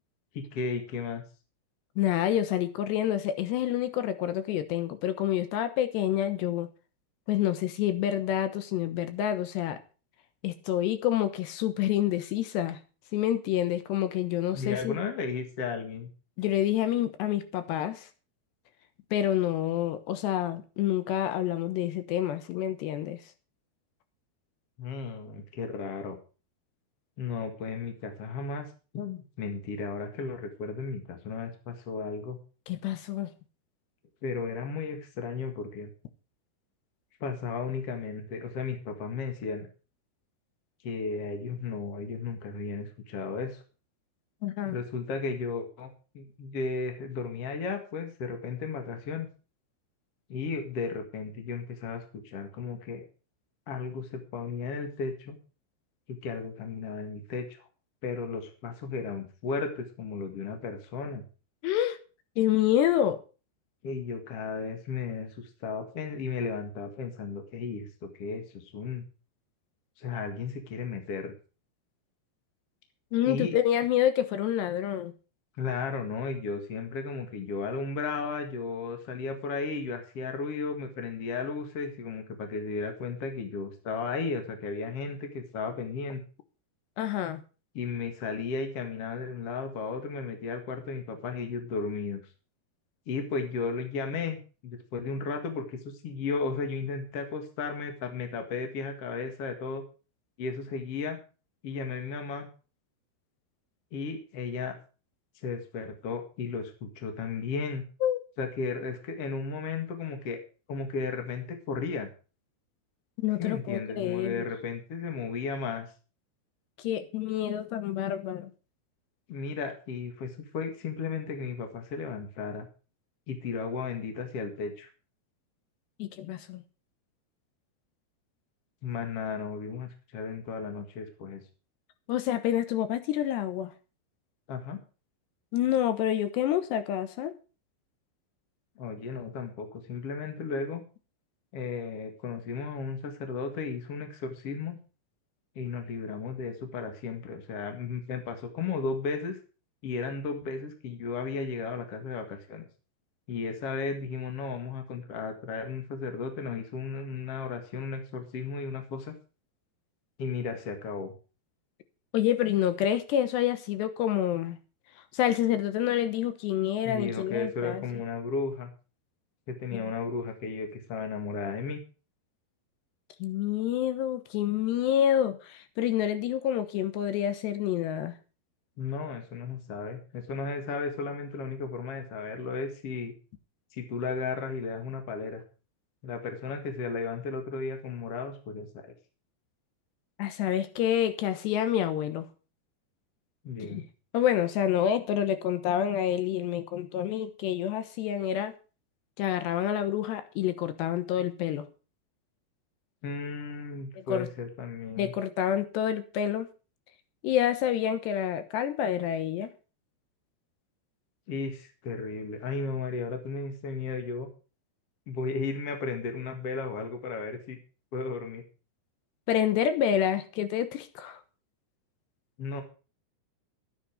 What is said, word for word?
¿Y qué, y qué más? Nada, yo salí corriendo, ese, ese es el único recuerdo que yo tengo, pero como yo estaba pequeña, yo pues no sé si es verdad o si no es verdad, o sea, estoy como que súper indecisa, ¿sí me entiendes? Como que yo no ¿Y sé si, alguna vez le dijiste a alguien? yo le dije a mi, a mis papás, pero no, o sea, nunca hablamos de ese tema, ¿sí me entiendes? Mm, qué raro. No, pues en mi casa jamás. Mm. Mentira, ahora que lo recuerdo, en mi casa una vez pasó algo, ¿Qué pasó? pero era muy extraño porque pasaba únicamente, o sea, mis papás me decían que a ellos no, ellos nunca habían escuchado eso. Ajá. Resulta que yo de- dormía allá, pues de repente en vacaciones, y de repente yo empezaba a escuchar como que algo se ponía en el techo y que algo caminaba en mi techo, pero los pasos eran fuertes como los de una persona. ¡Qué miedo! Y yo cada vez me asustaba pen- y me levantaba pensando, hey, ¿esto qué es? Es un, o sea, alguien se quiere meter. Mm, tú Y tenías miedo de que fuera un ladrón. claro, ¿no? Y yo siempre como que yo alumbraba, yo salía por ahí, yo hacía ruido, me prendía luces y como que para que se diera cuenta que yo estaba ahí, o sea, que había gente que estaba pendiente. Ajá. Y me salía y caminaba de un lado para otro, me metía al cuarto de mis papás y ellos dormidos. Y pues yo los llamé después de un rato porque eso siguió, o sea, yo intenté acostarme, ta- me tapé de pies a cabeza, de todo, y eso seguía. Y llamé a mi mamá y ella se despertó y lo escuchó también. O sea, que es que en un momento como que, como que de repente corría, No ¿sí te me lo puedo entiendes? Como que de creer. repente se movía más. Qué miedo tan bárbaro. Mira, y fue, eso fue simplemente que mi papá se levantara y tiró agua bendita hacia el techo. ¿Y qué pasó? Más nada, no volvimos a escuchar en toda la noche después eso. O sea, apenas tu papá tiró el agua. Ajá. No, pero yo quemo esa casa. Oye, no, tampoco. Simplemente luego eh, conocimos a un sacerdote, hizo un exorcismo y nos libramos de eso para siempre. O sea, m- me pasó como dos veces y eran dos veces que yo había llegado a la casa de vacaciones. Y esa vez dijimos, no, vamos a, contra- a traer un sacerdote, nos hizo una, una oración, un exorcismo y una cosa, y mira, se acabó. Oye, pero ¿y no crees que eso haya sido como... O sea, el sacerdote no les dijo quién era ni Dijo quién que los eso era estaba como haciendo. una bruja, que tenía una bruja que yo que estaba enamorada de mí. Qué miedo, qué miedo. Pero y no les dijo como quién podría ser ni nada. No, eso no se sabe. Eso no se sabe, solamente la única forma de saberlo es si, si tú la agarras y le das una palera. La persona que se levante el otro día con morados, pues ya sabes. Ah, ¿sabes qué, qué hacía mi abuelo? Dime. O bueno, o sea, no es, pero le contaban a él y él me contó a mí que ellos hacían era que agarraban a la bruja y le cortaban todo el pelo. Mm, Le, puede cor- ser Le también. cortaban todo el pelo y ya sabían que la calva era ella. Es terrible. Ay, no, María, ahora tú me diste miedo. Yo voy a irme a prender unas velas o algo para ver si puedo dormir. Prender velas, qué tétrico. No.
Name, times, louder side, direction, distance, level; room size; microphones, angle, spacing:
voice 1, 0.3-1.2 14.5-16.1 24.8-26.2 27.2-28.7 28.9-32.4 34.2-35.9 37.2-39.7 40.8-43.6 44.6-45.9 46.1-49.3 50.3-53.1 53.7-55.4 56.1-57.7 58.0-61.2 63.8-69.1 70.0-71.3 73.3-73.6 75.6-86.2 87.7-92.2 93.1-99.8 100.4-101.2 101.6-102.5 103.9-104.7 105.4-107.8 108.4-110.4 110.7-112.1 113.4-115.9 119.3-122.7 123.3-124.9 128.8-131.4 134.5-134.8 138.8-140.8 141.5-144.8 145.6-149.4 149.8-152.7 153.3-159.2 160.2-161.1 166.8-168.7 169.5-171.8 178.8-183.1 183.7-185.4 186.0-188.9 193.4-193.8 203.0-205.1 211.3-214.3 215.1-217.6 217.9-218.4 222.4-222.6, left 5 dB, 45° left, 2.3 m, -34 dB
voice 2, 2.0-6.7 7.3-9.8 10.4-12.8 13.1-15.0 16.4-18.1 19.1-23.2 32.7-33.3 44.4-44.8 61.6-62.0 62.4-63.2 73.1-75.1 87.0-87.4 108.0-108.2 113.2-114.5 116.8-118.5 126.0-126.6 132.1-133.7 135.5-137.3 162.1-164.6 165.1-167.8 169.7-169.8 173.2-178.1 190.2-192.3 193.6-193.8 194.1-198.5 199.2-201.7 204.1-204.3 205.0-206.5 207.2-209.5 219.3-221.2, left 11 dB, 90° left, 3.4 m, -28 dB
13.5 x 9.6 x 5.1 m
omnidirectional pair, 4.7 m